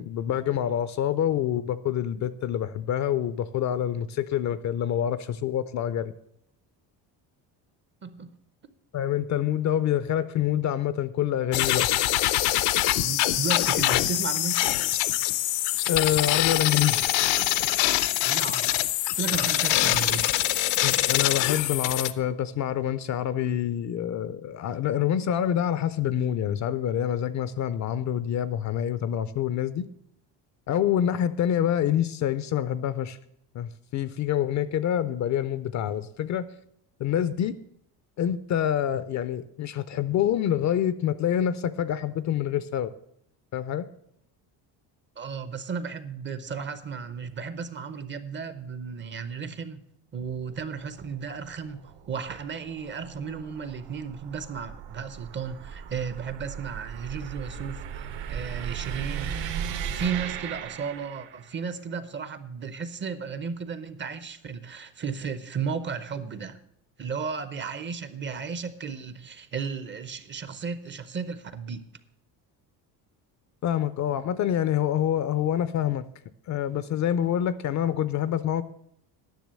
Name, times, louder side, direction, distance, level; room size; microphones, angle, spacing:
voice 1, 0.0-6.1 8.9-11.9 15.9-17.1 20.8-29.9 30.7-33.2 33.5-36.5 37.0-37.6 38.2-42.9 43.5-43.9 73.6-76.0 76.5-78.6, left 10 dB, 40° left, 0.4 m, -26 dB
sound 1, 11.5-22.1, left 15 dB, 85° left, 0.7 m, -24 dB
voice 2, 13.0-14.8 18.2-18.8 19.2-20.3 45.2-49.9 50.1-66.6 67.0-71.8, right 6 dB, 25° right, 0.5 m, -34 dB
sound 2, 50.2-61.6, right 8 dB, 70° right, 1.2 m, -37 dB
10.5 x 6.7 x 7.4 m
cardioid pair, 160°, 44 cm